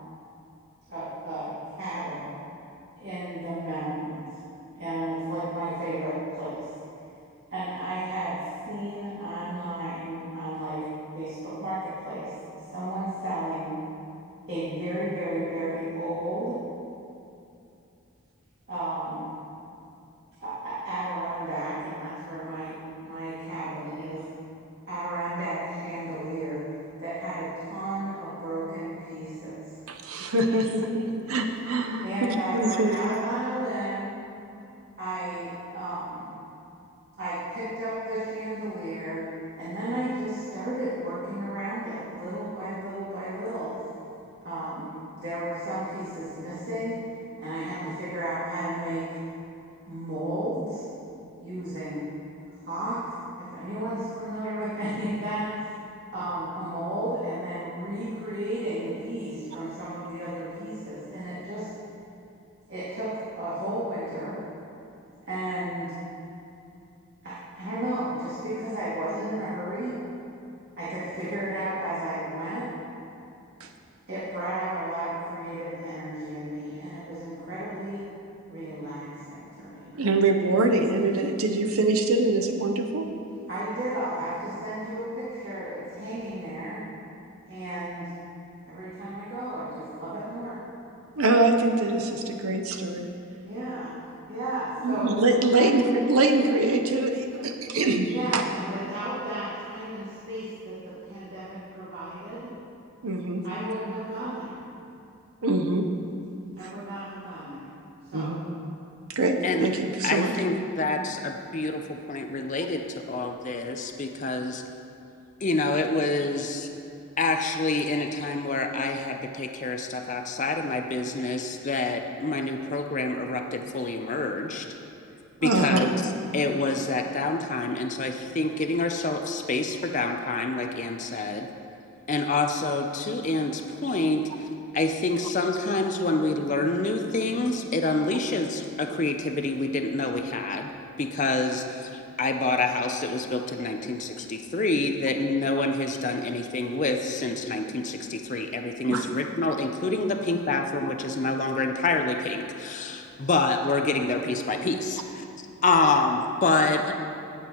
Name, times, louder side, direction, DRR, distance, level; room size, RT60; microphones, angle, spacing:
voice 1, 0.9-1.5 1.8-2.3 3.0-4.2 4.8-6.7 7.5-10.8 11.1-12.3 12.7-13.7 14.5-16.6 18.7-19.3 20.4-22.8 23.0-24.2 24.9-26.6 27.0-29.6 30.4-30.5 32.0-34.2 35.0-36.4 37.2-39.2 39.6-43.7 44.4-47.0 47.4-49.0 49.9-50.8 51.4-52.0 52.7-55.7 56.1-61.7 62.7-63.1 63.3-64.4 65.3-65.9 67.2-69.9 70.8-72.7 74.1-78.0 78.5-79.9 83.5-86.8 87.5-88.1 88.6-90.6 93.4-93.9 94.2-95.1 95.5-95.7 98.1-102.5 103.4-104.6 106.6-107.7 108.1-108.3 111.0-111.2, right 1 dB, 50° right, -11 dB, 2.3 m, -33 dB
voice 2, 29.9-32.1 32.5-33.0 73.6-73.7 79.9-83.1 91.2-93.1 94.8-98.4 103.0-103.5 105.4-105.9 108.1-108.4 109.1-110.4 125.4-125.9 148.9-149.1, right 2 dB, 85° right, 5 dB, 0.8 m, -24 dB
voice 3, 110.0-112.8 113.1-114.6 115.4-116.7 117.2-124.7 125.4-126.0 126.3-131.5 132.1-134.5 134.7-140.7 141.0-155.2 155.6-156.9, left 3 dB, 35° left, 5 dB, 0.5 m, -27 dB
18.0 x 7.4 x 3.0 m, 2.7 s
head